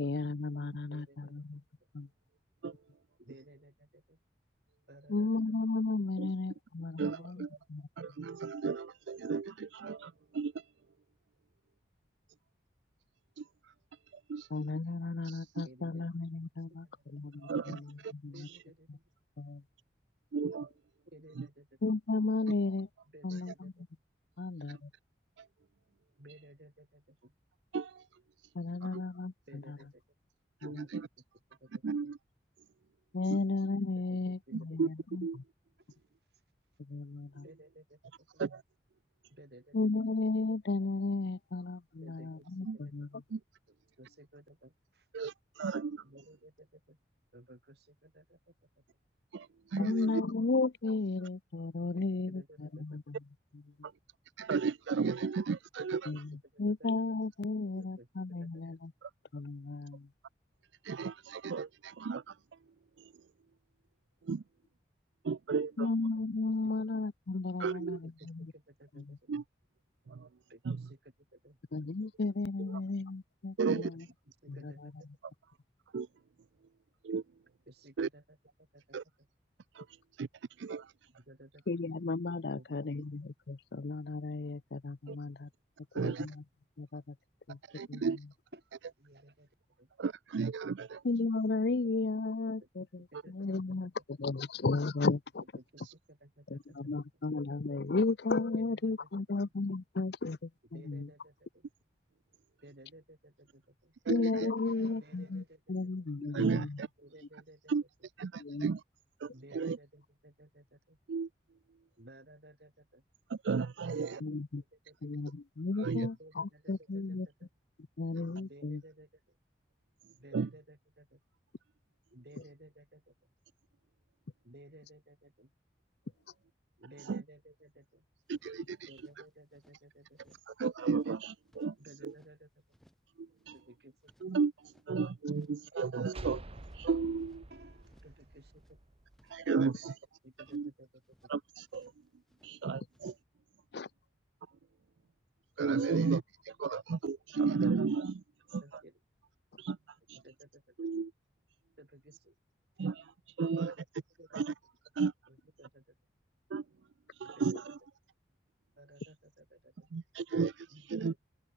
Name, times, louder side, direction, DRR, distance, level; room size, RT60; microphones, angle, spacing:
voice 1, 0.0-1.6 1.9-2.1 5.1-7.9 14.5-18.5 18.9-19.0 19.4-19.6 21.8-22.9 23.2-23.7 24.4-24.9 28.5-29.8 30.6-30.9 33.1-35.4 36.8-37.5 39.7-43.2 49.8-53.2 53.5-53.6 56.1-58.9 59.3-60.1 65.8-68.5 69.0-69.2 71.7-74.1 74.5-74.9 81.7-85.5 86.0-86.4 86.8-87.2 87.5-87.6 87.9-88.3 91.0-95.4 96.5-101.1 104.1-106.8 108.4-108.7 114.2-114.6 115.0-117.3 118.0-118.8 143.7-143.9, left 3 dB, 65° left, 0.6 m, -34 dB
voice 2, 0.9-1.3 3.2-4.2 4.9-5.5 7.0-7.4 15.6-16.1 16.8-16.9 18.3-19.0 21.1-21.8 23.1-23.8 26.2-27.3 29.5-30.0 30.7-30.9 31.5-32.1 34.0-34.2 34.5-34.9 37.4-38.4 39.3-39.8 42.0-42.9 43.7-45.1 46.0-47.0 47.3-48.8 51.8-53.0 56.7-56.9 57.8-58.6 67.9-69.3 70.5-71.6 74.4-74.9 77.7-78.4 78.7-79.3 81.1-81.6 82.4-82.8 88.5-88.6 89.0-89.5 89.8-89.9 91.7-91.8 92.6-92.7 93.1-93.8 95.7-95.8 96.1-96.8 98.5-99.4 100.7-101.7 102.6-103.9 104.6-105.7 107.0-107.7 109.3-111.0 112.0-113.0 113.8-115.2 116.2-117.5 118.4-119.4 120.2-121.2 122.1-123.1 124.4-125.5 126.8-128.1 128.9-130.4 131.8-132.8 133.5-134.1 137.5-138.8 139.9-140.0 140.2-141.0 148.6-149.0 150.2-150.9 151.8-152.4 153.4-153.9 154.2-154.4 155.3-155.8 157.4-157.6 158.8-159.9 160.7-161.2, right 1 dB, 60° right, 3.5 m, -57 dB
voice 3, 7.0-7.5 8.0-10.5 14.3-14.5 17.4-18.1 20.3-20.7 21.4-21.5 27.7-28.0 30.6-31.1 31.8-32.2 34.5-34.9 35.2-35.4 38.4-38.6 42.7-42.8 43.3-43.4 45.1-46.0 49.3-49.5 49.7-50.2 54.4-56.1 59.0-59.1 60.9-62.2 64.2-64.4 65.2-65.9 67.6-68.0 69.3-69.4 70.1-70.3 70.7-70.8 73.6-73.9 75.9-76.1 77.0-77.2 78.0-78.1 78.9-79.0 79.8-79.9 80.2-80.3 80.6-80.9 85.1-85.2 85.9-86.3 87.7-88.2 90.0-91.0 104.1-104.5 106.3-106.9 107.7-107.8 108.2-108.8 109.2-109.8 111.1-111.3 113.3-114.2 115.8-116.1 120.3-120.5 127.1-127.2 128.3-128.8 130.6-131.7 132.0-132.1 133.2-133.5 134.2-134.5 134.9-136.4 136.8-137.4 139.3-139.9 140.5-140.7 141.3-141.9 142.4-143.1 145.6-148.2 148.5-148.6 149.6-149.8 150.1-150.2 150.8-151.1 152.8-153.0 153.4-153.7 154.3-154.5 155.0-155.1 156.5-156.6 157.2-157.6 159.9-160.5 160.9-161.1, right 5 dB, 85° right, 0.4 m, -33 dB
sound 1, 128.3-129.8 130.1-130.6 130.8-132.3 132.7-133.1 133.4-134.9 135.2-135.7 135.9-137.4 137.8-138.2 138.5-140.0 140.4-140.8 141.0-142.6 142.9-143.2, equal, ahead, 5.6 m, -69 dB
sound 2, 136.1-139.6, right 1 dB, 30° right, 1.0 m, -49 dB
open air
head